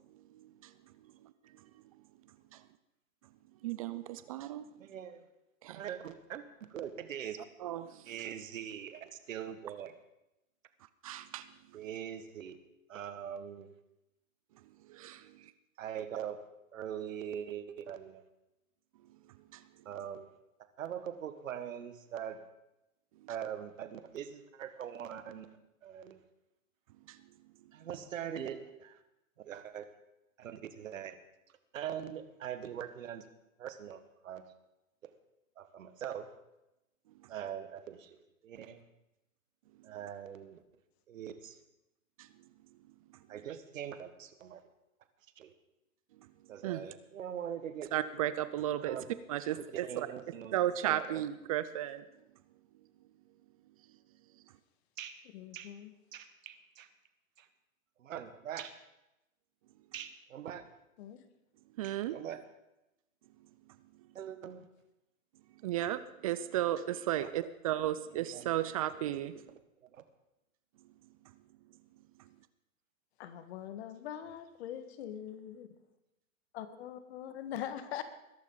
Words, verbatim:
You done with this bottle? Yeah. Okay. I'm good. It is oh. busy. Still going. Busy. Um, I got up early and um, I have a couple of clients that um, I do a business card for one, and I haven't started it. I don't do it today. And I've been working on personal project for myself, and I finished it today. And it's, I just came back to my actually because mm. I you know, wanted to get. Sorry to break up a little bit um, too much. It's, it's like it's so choppy, Griffin. Mm-hmm. Come on, back. Come back. Hmm. Come back. Hello. Yeah, it's still. It's like it's so. It's so choppy. I wanna rock with you all night.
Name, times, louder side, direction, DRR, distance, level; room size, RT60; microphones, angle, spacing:
voice 1, 0.3-0.7 1.2-1.8 2.5-2.6 3.6-4.7 5.6-5.8 7.6-8.1 11.0-11.5 14.8-15.5 19.5-19.7 27.1-27.2 37.2-37.3 42.2-42.3 46.6-46.8 47.9-49.0 49.3-50.1 50.5-52.1 61.8-62.2 65.6-69.6, right 12 dB, 25° right, 14 dB, 0.4 m, -35 dB
voice 2, 4.8-5.2 5.7-6.4 6.7-7.4 8.0-9.9 11.7-12.6 12.9-13.7 15.8-16.4 16.7-18.2 19.8-20.3 20.8-22.4 23.3-25.5 25.8-26.2 27.7-29.0 29.4-29.9 30.4-31.1 31.7-33.2 33.6-34.4 35.6-36.3 37.3-38.2 38.4-38.8 39.8-40.6 41.1-41.6 43.3-44.6 45.4-45.5 46.5-47.9 48.8-49.1 49.5-50.5 50.8-51.3 55.0-55.1 55.5-55.7 56.1-56.9 57.4-57.5 58.0-58.7 59.9-60.7 61.8-62.4 64.1-64.7 67.2-67.3 68.1-68.5 69.0-69.2 69.8-70.0, right 9 dB, 65° right, 10 dB, 1.7 m, -42 dB
voice 3, 55.3-55.9 61.0-61.2 73.2-75.7 76.5-78.0, left 10 dB, 50° left, 10 dB, 1.7 m, -42 dB
21.0 x 11.5 x 3.9 m, 0.92 s
hypercardioid pair, 125°, 42 cm